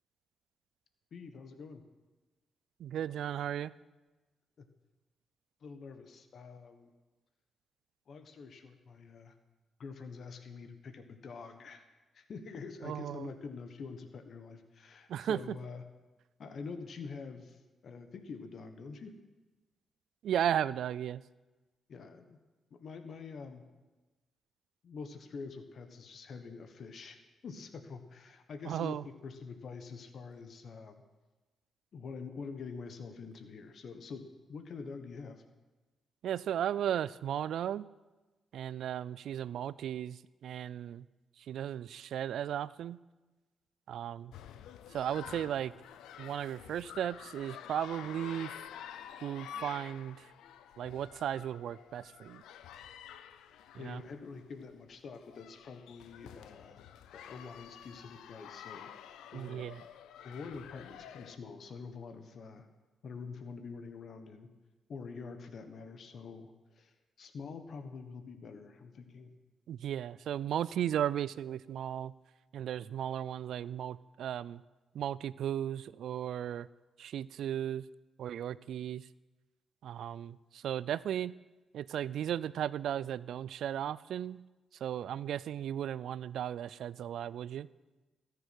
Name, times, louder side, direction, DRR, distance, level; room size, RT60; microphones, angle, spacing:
voice 1, 1.1-1.8 4.6-4.7 5.6-6.9 8.1-9.3 9.8-11.9 12.1-15.8 16.4-19.2 21.9-22.4 22.7-23.7 24.8-31.0 31.9-35.4 53.8-56.8 57.1-58.9 59.3-59.6 60.2-62.7 63.0-64.5 64.9-69.3, left 4 dB, 65° left, 7 dB, 1.4 m, -46 dB
voice 2, 2.8-3.7 12.8-13.3 15.1-15.6 20.2-21.2 28.6-29.1 36.2-37.8 38.5-41.1 41.4-43.0 43.9-44.3 44.9-45.7 46.2-48.5 49.2-50.3 50.8-52.4 53.7-54.0 59.3-59.8 69.7-72.1 72.5-74.6 74.9-76.7 77.0-77.9 78.2-79.1 79.8-81.3 81.7-84.4 84.8-87.7, right 10 dB, 75° right, 19 dB, 0.4 m, -35 dB
sound 1, 44.3-61.4, left 9 dB, 85° left, 0.6 m, -49 dB
14.0 x 6.8 x 9.7 m, 1.2 s
supercardioid pair, 60°, 0 cm